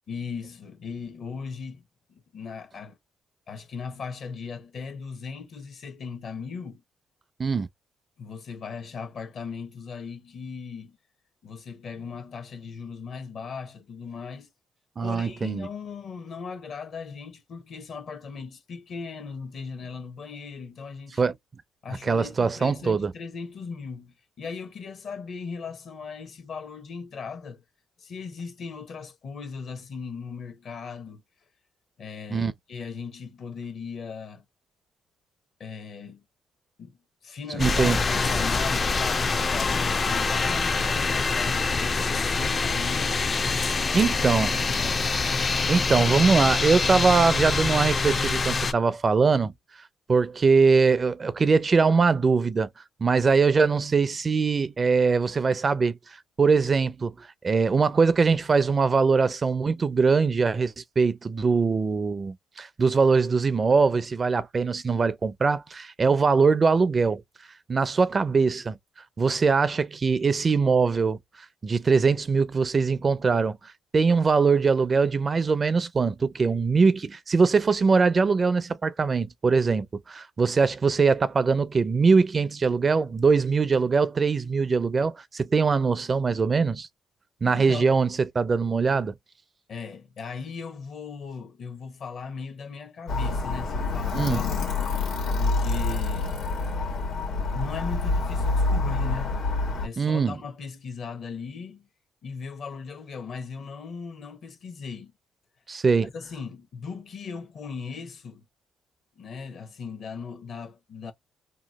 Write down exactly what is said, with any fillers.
Isso, e hoje, na, a- acho que na faixa de até duzentos e setenta mil, Hum, você vai achar apartamentos aí que você pega uma taxa de juros mais baixa, tudo mais, ah, porém entendi. não, não agrada a gente porque são apartamentos pequenos, não tem janela no banheiro, então a Foi gente achou aquela esse situação preço aí de toda. trezentos mil. E aí eu queria saber em relação a esse valor de entrada, se existem outras coisas assim no mercado, é, Hum, que a gente poderia financiar um entendi. pouco a mais, sabe? Porque a gente não está conseguindo financiar um pouco esse orçamento. Então, então, vamos lá. Eu tava já dando uma refletida enquanto você tava falando, porque eu, eu queria tirar uma dúvida, mas aí eu já não sei se é, você vai saber. Por exemplo, é, uma coisa que a gente faz uma valoração muito grande a respeito do, dos valores dos imóveis, se vale a pena ou se não vale comprar, é o valor do aluguel. Na sua cabeça, você acha que esse imóvel de trezentos mil que vocês encontraram tem um valor de aluguel de mais ou menos quanto? O quê? Um mil e... qui- Se você fosse morar de aluguel nesse apartamento, por exemplo, você acha que você ia estar pagando o quê? Mil e quinhentos de aluguel? Dois mil de aluguel? Três mil de aluguel? Você tem uma noção mais ou menos? Na região Então, onde você está dando uma olhada? é, aí eu vou eu vou falar meio da minha cabeça, né, se eu falar o Hum, valor, porque não é muito difícil descobrir, né? É só dar hum, uma pesquisada ali e ver o valor de aluguel, mas eu não não pesquisei. Mas sei. assim, do que eu conheço, né, assim, da, no- da, da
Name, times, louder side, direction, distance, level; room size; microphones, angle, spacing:
voice 1, 0.1-1.8 2.1-3.0 3.5-6.8 8.2-11.0 11.4-14.5 15.0-21.3 21.8-27.6 28.0-31.2 32.0-34.4 35.6-36.2 36.8-37.0 37.2-43.2 43.8-45.2 87.4-87.9 89.7-94.7 95.4-96.4 97.5-99.4 99.8-101.9 102.2-105.1 106.0-108.4 109.2-111.1, left 5 dB, 60° left, 0.9 m, -38 dB
voice 2, 15.0-15.7 21.2-21.3 21.9-23.1 32.3-32.5 37.6-38.0 43.7-44.5 45.7-49.5 50.1-52.7 53.0-56.0 56.4-67.2 67.7-68.8 69.2-71.2 71.6-73.6 73.9-86.9 87.4-89.1 94.1-94.4 100.0-100.4 105.7-106.1, right 4 dB, 35° right, 0.4 m, -22 dB
sound 1, 37.6-48.7, left 4 dB, 35° left, 0.3 m, -25 dB
Alarm, 93.1-99.9, left 3 dB, 80° left, 1.4 m, -27 dB
2.9 x 2.1 x 2.8 m
cardioid pair, 90°, 0 cm